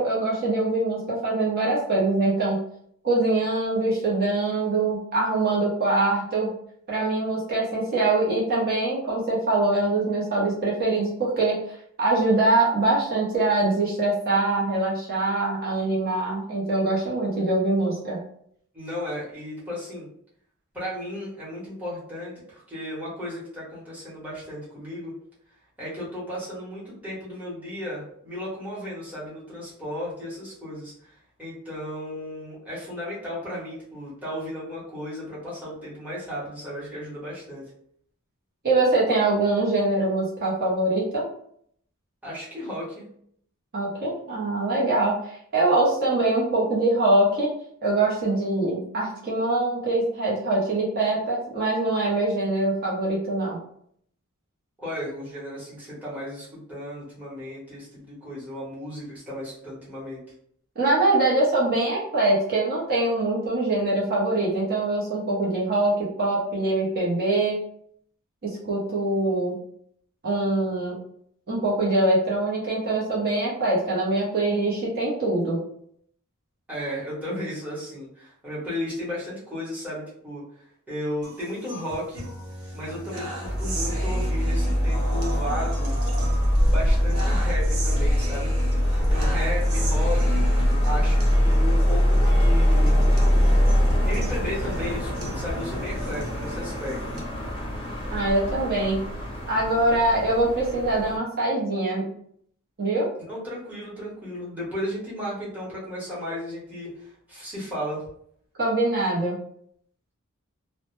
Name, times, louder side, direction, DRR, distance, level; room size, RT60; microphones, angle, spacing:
voice 1, 0.0-2.6 3.0-6.5 6.9-11.6 12.0-18.2 38.6-41.2 43.7-47.5 47.8-53.6 60.8-67.6 68.4-69.6 70.2-71.0 71.5-75.6 98.1-99.0 99.5-102.1 102.8-103.1 108.6-109.3, right 2 dB, 45° right, -6 dB, 0.7 m, -23 dB
voice 2, 18.7-20.1 20.7-25.1 25.8-37.6 42.2-43.1 54.8-60.2 76.7-80.5 80.9-82.2 82.7-86.0 86.6-88.5 89.0-90.5 90.8-93.0 94.0-97.2 103.3-108.1, equal, 5° right, -9 dB, 0.9 m, -34 dB
sound 1, 81.2-97.2, right 1 dB, 85° right, 0.6 m, -36 dB
sound 2, 83.4-101.2, equal, 25° left, 0.6 m, -23 dB
2.0 x 2.0 x 2.9 m, 0.66 s
head